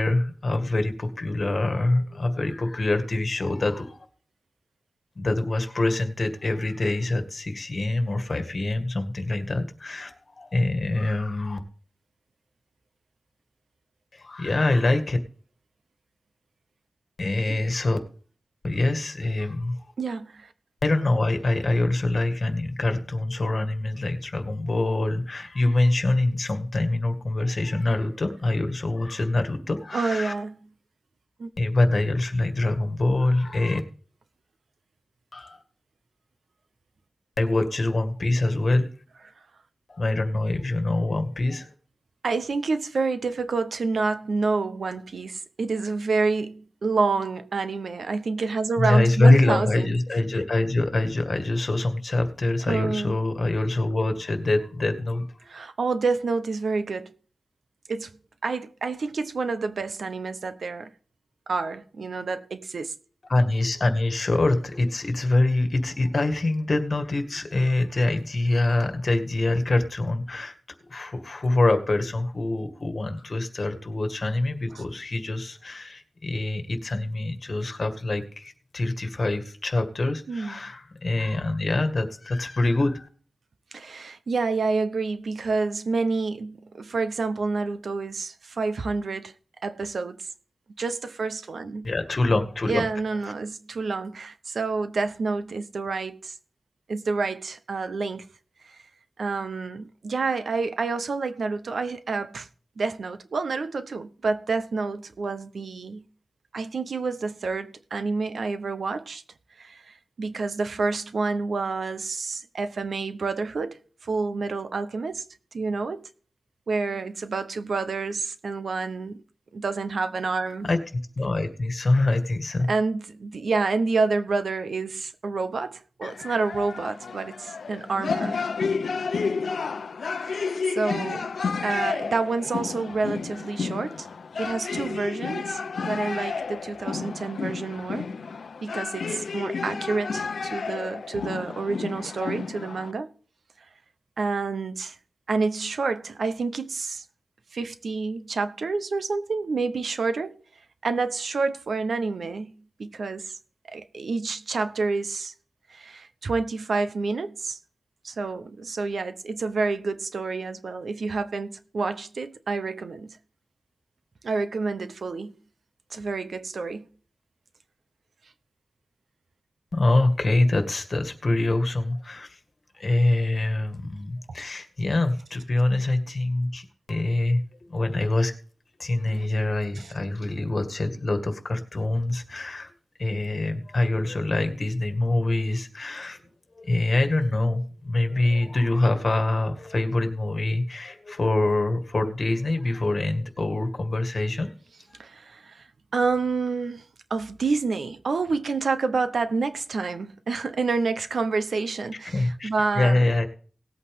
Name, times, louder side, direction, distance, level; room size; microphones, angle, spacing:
voice 1, 0.0-4.0 5.2-11.6 14.1-15.2 17.2-18.0 18.6-19.8 20.8-30.3 31.6-33.8 35.3-35.6 37.4-38.9 39.9-41.7 48.8-55.3 63.3-70.5 70.9-83.1 91.8-92.8 120.6-120.8 121.2-122.7 169.7-172.4 172.8-177.4 177.7-178.3 178.8-182.7 183.0-186.2 186.6-194.5 201.9-203.3, left 2 dB, 40° left, 2.0 m, -25 dB
voice 2, 20.0-20.5 29.9-30.6 31.4-31.5 42.2-49.9 52.7-53.1 55.5-57.1 57.9-58.1 58.4-60.9 61.5-62.9 80.3-80.6 83.7-89.3 89.6-90.3 90.8-91.9 92.7-96.3 96.9-98.2 98.7-98.8 99.2-102.5 102.8-106.0 106.5-109.2 109.6-115.2 115.5-116.0 116.7-119.2 119.5-120.7 122.7-128.4 130.2-131.3 131.6-134.1 134.4-138.1 138.6-143.1 144.2-144.9 145.3-147.0 147.5-150.4 150.8-152.5 152.8-153.4 153.7-155.3 155.7-157.6 158.0-163.2 164.2-165.3 165.9-166.9 179.8-179.9 195.0-195.7 195.9-196.8 197.1-203.1, right 4 dB, 70° right, 0.8 m, -28 dB
sound 1, 126.0-142.9, left 5 dB, 80° left, 0.7 m, -31 dB
18.0 x 8.4 x 3.6 m
wide cardioid pair, 130°, 0 cm